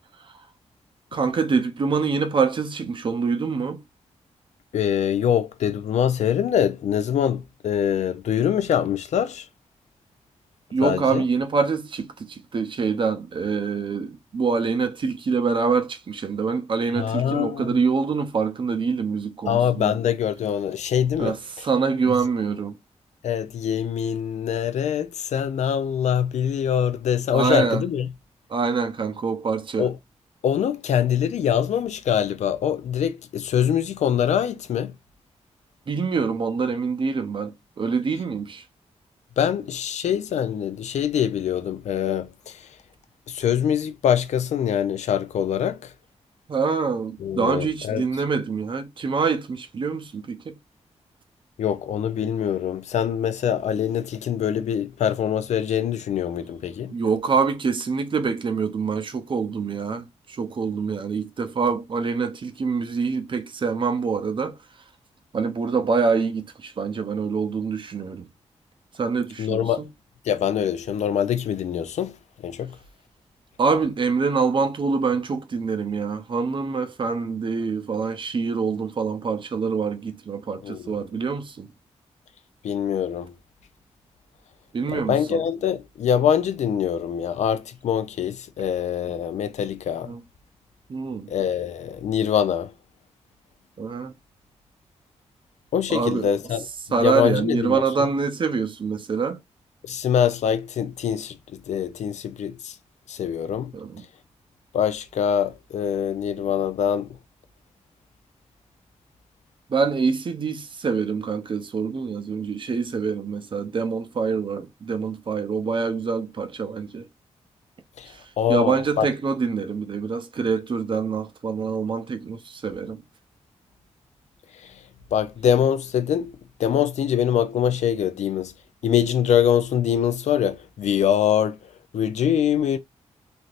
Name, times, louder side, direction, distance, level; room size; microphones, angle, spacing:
voice 1, 1.1-3.8 10.7-20.0 21.2-22.8 27.3-27.8 28.5-29.9 35.9-38.6 46.5-50.5 56.9-64.6 65.3-68.3 69.0-69.9 73.6-81.7 84.7-85.4 90.1-90.2 90.9-91.3 93.8-94.1 95.9-96.3 96.9-99.4 103.7-104.0 109.7-117.1 118.1-123.0, right 5 dB, 45° right, 0.5 m, -25 dB
voice 2, 4.7-9.5 10.8-11.2 17.0-17.8 19.5-21.4 23.2-28.1 29.8-30.0 30.4-34.9 39.4-42.7 43.3-45.9 47.2-48.0 51.6-56.9 69.4-69.9 70.3-72.2 72.4-72.8 80.6-80.9 82.6-83.3 84.9-90.1 91.3-92.7 95.7-96.7 97.0-97.8 99.8-102.8 103.1-103.7 104.7-107.1 118.0-119.1 124.6-124.7 125.1-128.5 128.8-131.6 131.9-132.8, left 9 dB, 75° left, 0.4 m, -24 dB
3.2 x 2.7 x 2.4 m
wide cardioid pair, 125°, 12 cm